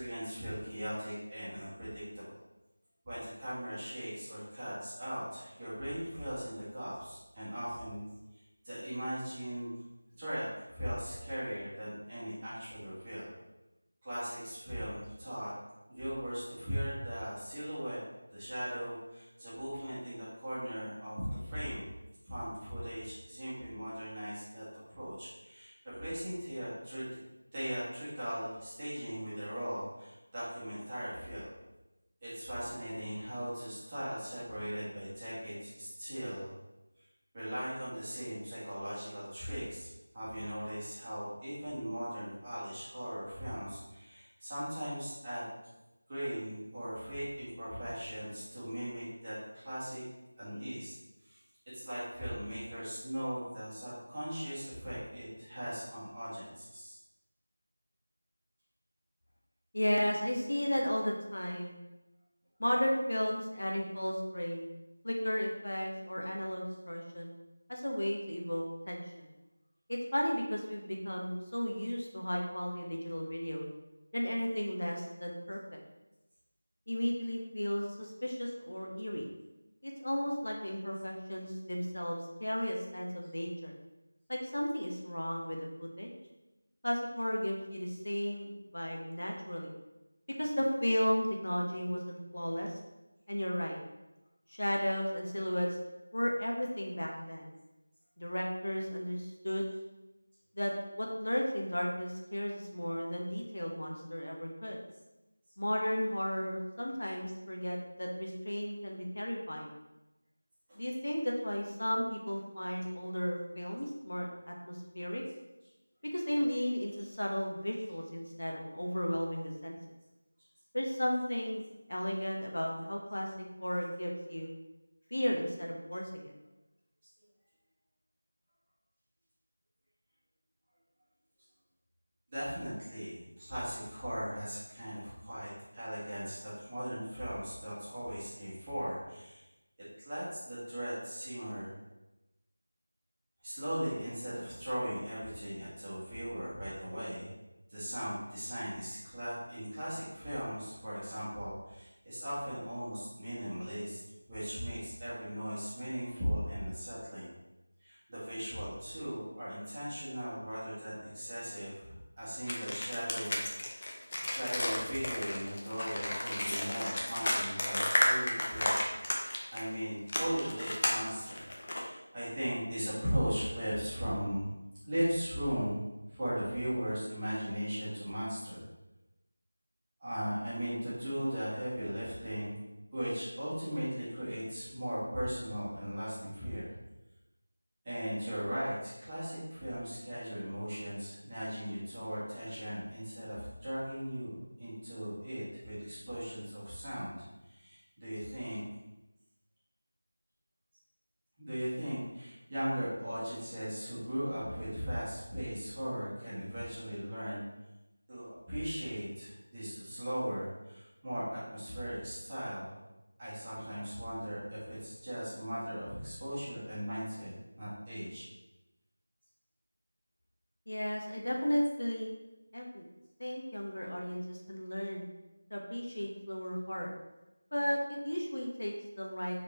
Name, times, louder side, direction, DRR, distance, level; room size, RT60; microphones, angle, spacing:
voice 1, 0.0-2.4 3.1-8.0 8.6-9.7 10.1-13.3 14.0-15.5 15.9-18.0 18.3-21.9 22.3-27.0 27.5-31.5 32.2-36.5 37.3-39.9 40.1-45.5 46.1-50.0 50.4-51.0 51.3-51.4 51.7-57.0 110.7-110.8 132.3-139.4 139.8-141.7 143.4-147.3 147.7-154.0 154.3-157.3 157.8-161.9 162.2-163.4 164.3-168.8 169.2-171.5 171.7-174.5 174.9-175.8 176.1-178.6 180.0-182.6 182.9-186.7 187.8-198.6 201.4-207.4 208.1-212.7 213.2-217.3 217.6-218.3, equal, 15° right, -12 dB, 1.9 m, -38 dB
voice 2, 59.7-61.8 62.6-64.7 65.0-67.4 67.7-69.3 69.9-73.7 74.1-75.8 76.9-79.3 79.8-83.7 84.3-86.2 86.8-89.7 90.4-92.7 93.3-93.8 94.5-95.7 96.1-97.5 98.2-99.7 100.5-104.8 105.6-109.7 110.7-115.2 116.1-119.7 120.7-121.6 121.9-123.3 123.6-124.5 125.1-126.3 220.7-222.1 222.5-222.8 223.2-225.1 225.5-226.9 227.5-229.4, equal, 80° left, 0 dB, 1.3 m, -34 dB
sound 1, 162.5-169.6 170.1-171.8, left 1 dB, 30° left, 0.6 m, -33 dB
4.9 x 4.5 x 4.5 m, 1.0 s
figure-of-eight pair, 175°, 0 cm